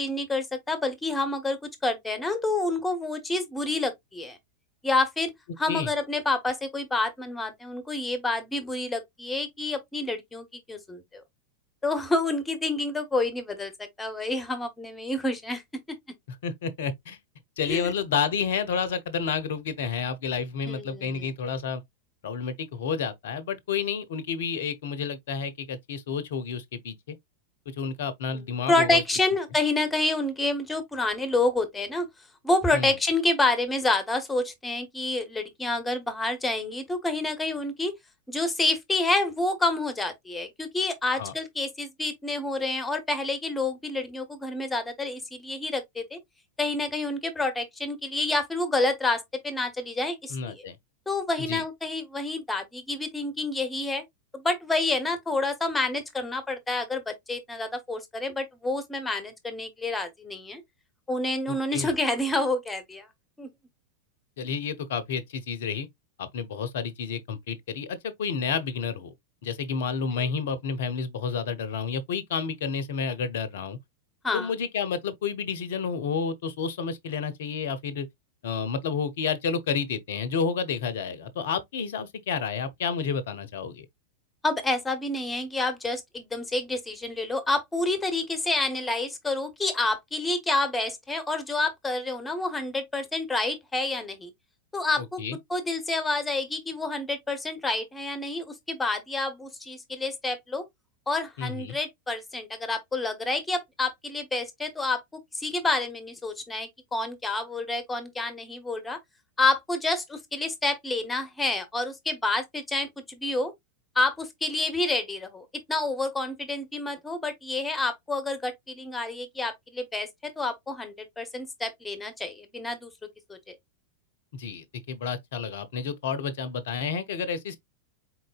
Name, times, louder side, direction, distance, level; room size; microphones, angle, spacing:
voice 1, 0.0-4.4 4.8-5.3 5.6-11.2 11.8-15.6 15.9-16.0 17.7-17.9 20.7-21.2 28.3-28.4 28.7-32.1 32.4-37.9 38.3-46.2 46.6-50.6 51.1-54.0 54.3-60.6 61.1-63.1 63.4-63.5 70.1-70.2 74.2-74.5 84.4-94.3 94.7-95.2 95.5-100.6 101.1-105.0 105.3-109.0 109.4-113.5 113.9-122.9 123.3-123.5, left 2 dB, 10° left, 1.1 m, -28 dB
voice 2, 16.4-17.2 17.6-21.8 22.2-27.2 27.7-29.0 32.7-32.9 41.2-41.3 50.3-50.8 51.5-51.6 61.5-61.9 64.4-65.9 66.2-69.1 69.4-73.8 74.3-78.1 78.4-83.9 95.0-95.4 101.4-101.8 124.3-127.6, left 6 dB, 55° left, 0.8 m, -30 dB
4.4 x 3.9 x 2.3 m
figure-of-eight pair, 90°, 0 cm